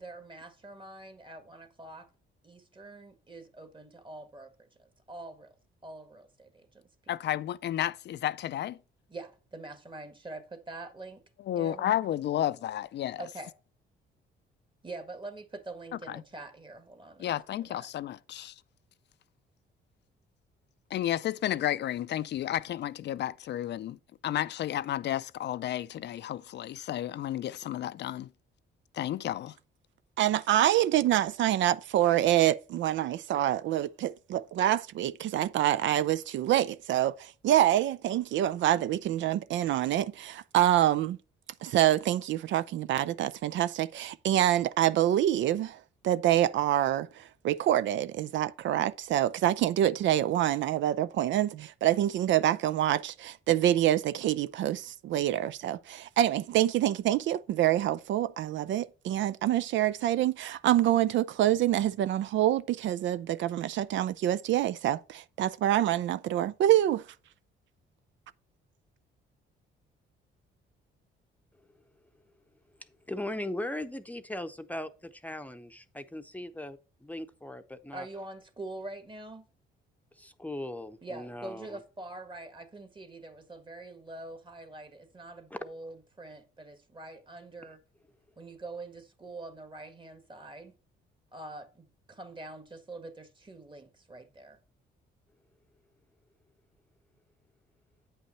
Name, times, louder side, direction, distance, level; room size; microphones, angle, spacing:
voice 1, 0.0-2.1 2.4-4.5 4.8-5.6 5.8-7.1 9.1-11.2 11.6-11.9 13.2-13.5 14.8-17.9 77.9-79.5 81.0-87.8 88.4-90.7 91.3-94.6, right 2 dB, 25° right, 1.5 m, -45 dB
voice 2, 7.1-8.8 11.5-13.3 16.1-16.2 17.2-18.5 20.9-24.0 24.2-28.3 28.9-29.6, left 12 dB, 60° left, 0.4 m, -32 dB
voice 3, 30.2-41.2 41.6-45.8 46.0-67.0, right 12 dB, 70° right, 0.4 m, -26 dB
voice 4, 73.1-78.1 80.2-81.8 85.5-85.6, left 1 dB, 10° left, 0.7 m, -39 dB
8.8 x 5.6 x 4.2 m
cardioid pair, 90°, 20 cm